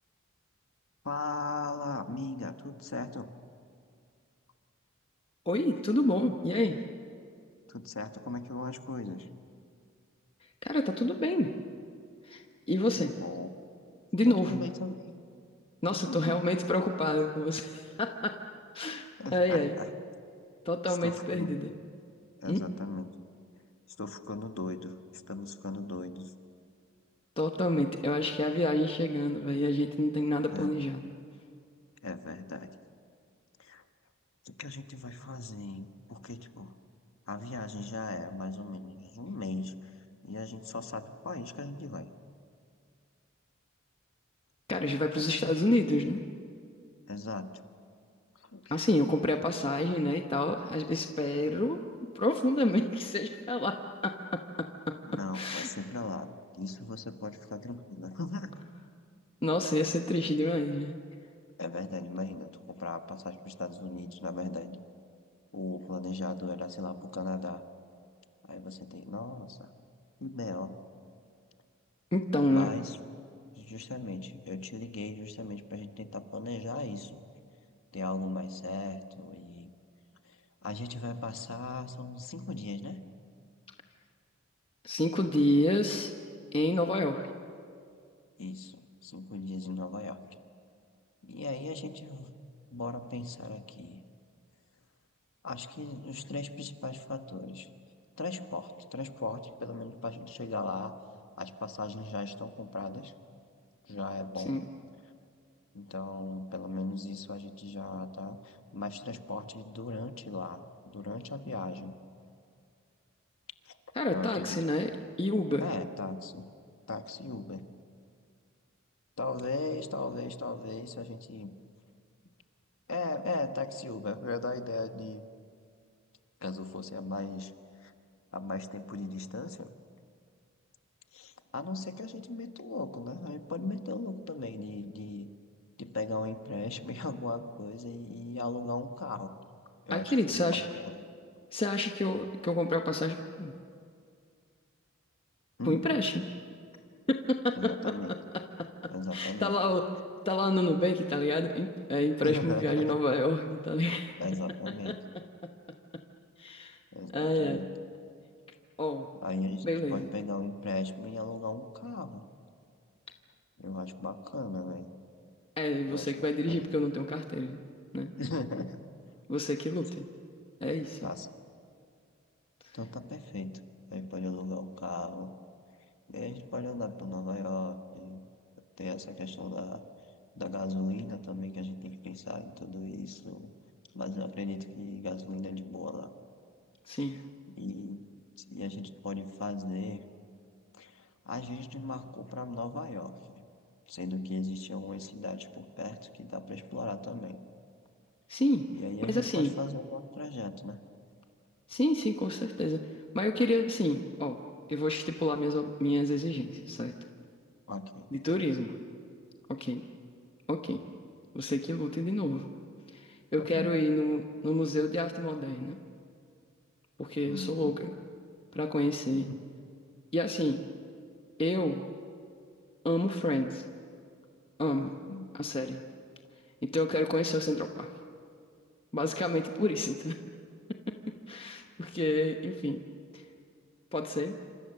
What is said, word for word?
Fala, amiga, tudo certo? Oi, tudo bom? E aí? Tudo certo? Como é que vão as coisas? Cara, tá tudo bem. E Que você? bom. De Tá tudo bem novo. também. Nossa, eu tô realmente preocupada com você. Ai, ai. Estou Totalmente ficando. perdida. Hum? Exatamente. Estou ficando doido. Estamos ficando doidos. Totalmente. Eu acho que é a viagem chegando, velho. A gente não tem nada planejado. É verdade. O que a gente vai fazer? Porque, tipo, a viagem já é mais ou menos um mês e a gente só sabe o país que a gente vai. Cara, a gente vai pros Estados Unidos, né? Exato. Assim, eu comprei a passagem, né, e tal. Espero profundamente que seja lá. Não, vai ser pra lá. Isso você pode ficar tranquila. Nossa, ia ser triste demais, né? É verdade, imagina, tu comprar a passagem para os Estados Unidos, na verdade. O planejado era, sei lá, pro Canadá. Aí você tem, nossa, que B O. Então, né? Mas, justamente, eu te liguei justamente pra gente tentar planejar isso. Ter algo mais certo e a gente vai passar, são cinco dias, né? Cinco dias em Nova York. Isso, cinco dias em Nova York. E aí a gente, bora pensar aqui. Acho que os três principais fatores. Transporte. Transporte, pelo menos para a gente chegar lá, as passagens já estão compradas, já é bom. Sim. Então, pelo menos isso a gente já tá. Mais transporte durante lá, durante a viagem. Cara, Durante a táxi, viagem. né? E Uber. É, táxi. Táxi e Uber. Talvez, talvez, talvez, se a gente. É, é, táxi e Uber. Eu ia dar a ideia de, caso fosse a mais, a mais tempo de distância. A não ser que a gente meta o louco, né? A gente pode meter o louco também de, de, de pegar um empréstimo em alguma coisa e, e alugar um carro. Eu Aí, acho querido, que você acha, vale. você acha que eu, que eu comprei a passagem por empréstimo? Hum, exatamente, Tá exatamente, lá, o- tá lá no Nubank, tá ligado? Em- É empréstimo viagem em Nova York, tá ligado? exatamente, É, exatamente. é. Aí a Ó, gente pode beleza. pegar um empréstimo e alugar um carro. Eu acho bacana, velho. É Eu você acho que vai dirigir, porque bacana. eu não tenho carteira, né? Você que lute. É isso. Massa. Então tá perfeito. Aí pode alugar um carro. E aí a gente pode andar para Nova York. Tem essa questão da, da gasolina também, que a gente tem que pensar em tudo isso. Mas eu acredito que gasolina é de boa lá. Sim. E, e a gente pode fazer. A gente marcou para Nova York, sendo que existem algumas cidades por perto que dá para explorar também. E Sim, aí a mas gente pode fazer um assim, outro trajeto, né? sim, sim, com certeza. Mas eu queria, assim, ó, eu vou estipular minhas, minhas exigências, certo? Ok. De turismo. Ok. Ok. Você que lute de novo. Eu Ok. quero ir no, no Museu de Arte Moderna, porque eu sou louca Uhum. pra conhecer. E assim, eu amo Friends. Amo a série. Então eu quero conhecer o Central Park. Basicamente por isso, entendeu? Porque, enfim, pode ser.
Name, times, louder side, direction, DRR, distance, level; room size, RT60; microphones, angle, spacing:
voice 1, 1.0-3.3 7.7-9.3 13.0-13.5 14.2-15.1 15.9-16.4 19.2-19.9 20.9-21.5 22.4-23.1 24.0-24.9 25.3-26.3 30.5-30.7 32.0-32.7 33.6-33.8 34.4-36.7 37.3-39.7 40.2-42.1 45.1-45.5 47.1-47.5 48.5-48.8 55.0-58.5 61.6-64.8 65.5-67.6 68.4-69.7 70.2-70.8 72.4-73.0 73.6-77.2 77.9-79.7 80.3-83.0 88.4-90.2 91.2-92.3 92.7-94.0 95.4-97.7 98.2-100.9 101.4-103.1 103.8-104.6 105.7-111.9 113.7-113.8 114.1-114.6 115.6-116.4 116.9-117.7 119.2-121.5 122.9-125.2 126.4-127.5 127.8-127.9 128.3-129.7 131.1-135.3 135.8-139.3 139.9-140.9 145.6-145.9 147.6-148.1 148.9-149.5 152.2-152.9 154.2-155.0 156.9-157.7 159.2-162.2 163.6-164.9 165.9-166.7 168.2-168.8 171.0-171.3 172.7-173.5 173.9-175.3 176.1-178.2 178.8-179.8 180.3-183.5 183.9-186.1 187.0-188.0 188.5-190.0 190.7-193.1 193.9-197.4 198.7-200.8 207.7-208.1 213.4-213.7 217.2-217.8 219.1-219.4 225.1-225.2, left 3 dB, 90° left, 8 dB, 1.3 m, -37 dB
voice 2, 5.5-6.8 10.6-11.5 12.2-13.1 14.1-14.7 15.8-18.4 18.7-19.8 20.6-21.7 22.5-22.6 27.4-31.1 44.7-46.2 48.7-54.1 54.6-54.7 55.3-55.7 59.4-61.0 72.1-72.7 84.8-86.1 86.5-87.2 104.5-104.6 113.9-114.9 115.2-115.7 139.9-140.6 141.5-143.5 145.6-146.2 147.1-148.1 148.6-149.9 150.3-154.1 154.8-154.9 155.4-155.5 156.4-156.8 157.1-157.6 158.8-159.1 159.6-160.1 165.6-167.6 167.9-168.1 169.3-170.1 170.6-171.1 186.9-187.2 198.3-198.7 199.0-199.5 201.7-202.8 203.1-204.4 204.7-206.9 208.1-208.8 209.5-209.8 210.5-210.8 211.3-212.4 212.9-215.8 217.0-217.9 218.5-219.3 220.1-220.6 221.4-221.8 222.8-223.6 224.6-224.9 225.3-225.8 226.6-227.9 228.9-230.2 231.3-232.8 233.1-233.2 233.9-234.3, left 1 dB, 25° left, 4 dB, 1.0 m, -29 dB
28.0 x 26.5 x 6.8 m, 2.3 s
head